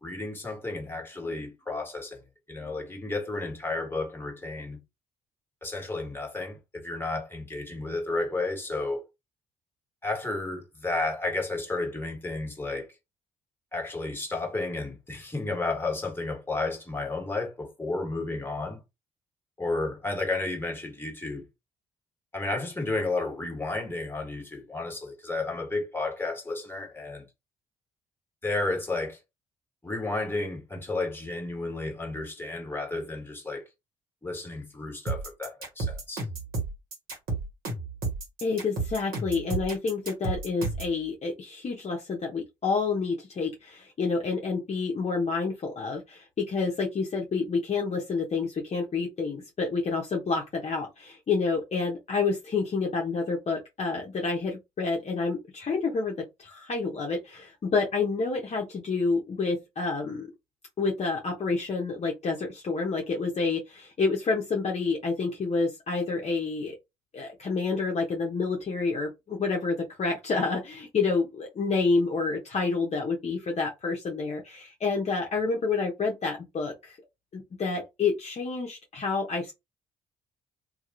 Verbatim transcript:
reading something and actually processing it, you know? Like, you can get through an entire book and retain essentially nothing if you're not engaging with it the right way, so after that, I guess I started doing things like actually stopping and thinking about how something applies to my own life before moving on, or I like, I know you mentioned YouTube. I mean, I've just been doing a lot of rewinding on YouTube, honestly, 'cause I I'm a big podcast listener, and there, it's like rewinding until I genuinely understand rather than just, like, listening through stuff, if that makes sense. Exactly, and I think that that is a a huge lesson that we all need to take, you know, and and be more mindful of, because like you said, we we can listen to things, we can read things, but we can also block that out, you know, and I was thinking about another book, uh, that I had read, and I'm trying to remember the title of it, but I know it had to do with, um with, uh, Operation, like, Desert Storm, like, it was a it was from somebody, I think, who was either a, uh, commander, like, in the military or whatever the correct, uh, you know, name or title that would be for that person there, and, uh, I remember when I read that book, that it changed how I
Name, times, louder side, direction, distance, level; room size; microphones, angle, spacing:
voice 1, 0.0-2.2 2.5-4.8 5.6-9.1 10.0-12.9 13.7-18.8 19.6-21.5 22.3-27.2 28.4-29.2 29.8-33.7 34.2-36.2, left 2 dB, 15° left, 1.5 m, -32 dB
sound 1, 35.1-40.9, right 3 dB, 65° right, 1.4 m, -32 dB
voice 2, 38.4-56.1 56.4-60.3 60.8-66.8 67.1-77.0 77.3-79.5, left 4 dB, 45° left, 0.9 m, -29 dB
2.8 x 2.7 x 2.5 m
hypercardioid pair, 50°, 16 cm